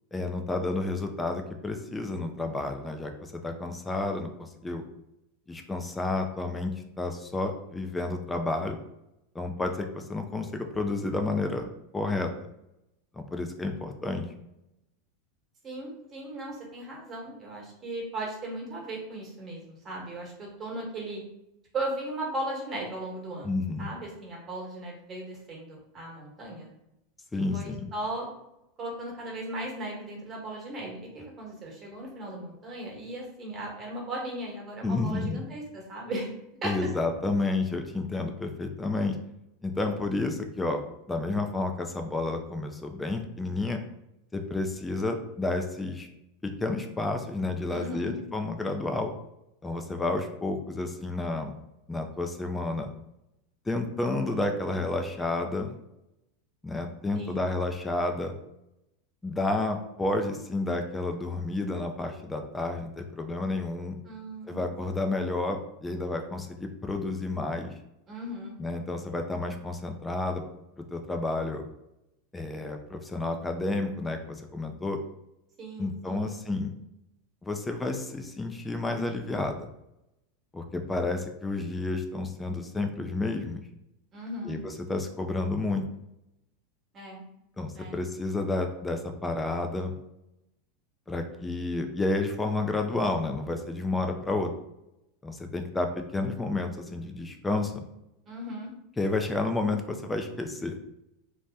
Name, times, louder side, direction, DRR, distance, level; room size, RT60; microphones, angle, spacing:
voice 1, 0.1-4.8 5.5-8.8 9.3-11.6 11.9-12.3 13.1-14.2 23.4-23.9 27.3-27.9 34.8-35.4 36.6-39.2 39.6-40.8 41.1-43.8 44.3-46.1 46.4-49.1 49.6-51.5 51.9-52.9 53.7-55.8 56.6-58.3 59.2-64.0 64.5-67.7 68.6-70.4 70.8-71.7 72.3-75.0 75.8-76.7 77.4-79.7 80.5-83.6 84.4-85.8 87.6-90.0 91.1-94.5 95.2-97.8 99.0-100.8, left 2 dB, 15° left, 5 dB, 0.4 m, -30 dB
voice 2, 15.6-21.2 21.7-26.7 27.3-28.3 28.8-36.3 36.6-36.7 47.7-48.2 57.1-57.6 64.0-64.9 68.1-68.6 75.6-76.4 84.1-84.6 86.9-87.2 87.7-88.0 98.3-98.7, right 1 dB, 30° right, -1 dB, 1.2 m, -37 dB
2.7 x 2.1 x 3.4 m, 0.84 s
hypercardioid pair, 110°, 0 cm